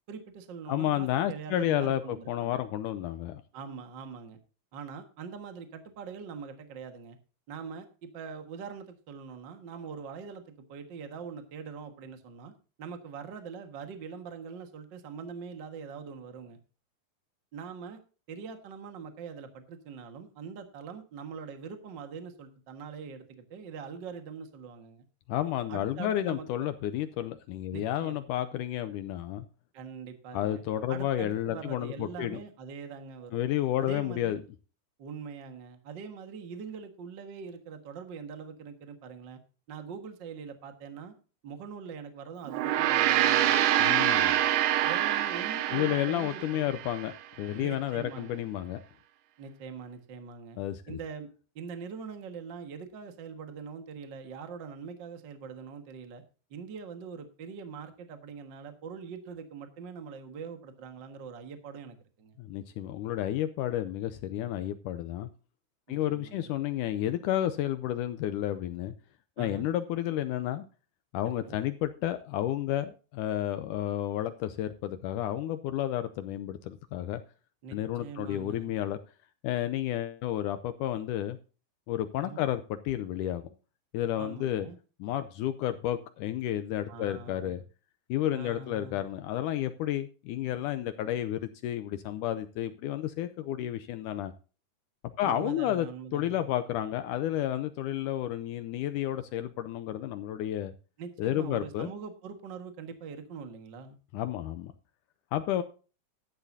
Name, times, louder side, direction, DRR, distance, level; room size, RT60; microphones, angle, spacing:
voice 1, 0.1-2.6 3.5-4.4 4.7-7.2 7.5-12.5 12.8-16.6 17.5-18.0 18.3-25.0 25.7-26.7 27.7-28.2 29.7-30.6 30.9-33.5 33.8-34.4 35.0-39.4 39.7-41.1 41.4-43.6 44.8-46.7 47.5-48.4 49.4-50.6 50.9-51.3 51.5-56.2 56.5-62.4 65.9-66.5 69.4-69.7 71.2-71.6 77.6-78.7 82.2-82.4 84.2-84.8 86.9-87.6 88.3-89.1 95.2-96.5 101.0-104.0, right 6 dB, 50° right, 6 dB, 1.4 m, -43 dB
voice 2, 0.7-3.4 25.3-29.5 30.3-32.4 33.3-34.4 43.8-44.4 45.7-48.8 50.6-51.0 62.4-65.3 65.9-68.9 69.4-70.7 71.1-77.2 77.7-79.0 79.4-81.4 81.9-83.4 83.9-84.7 85.0-87.6 88.1-94.3 95.2-95.9 96.1-100.7 101.2-101.9 104.1-104.7 105.3-105.6, left 12 dB, 80° left, 10 dB, 1.9 m, -31 dB
Gong, 42.5-47.1, right 12 dB, 75° right, 2.1 m, -26 dB
13.5 x 11.0 x 2.6 m, 0.35 s
omnidirectional pair, 4.2 m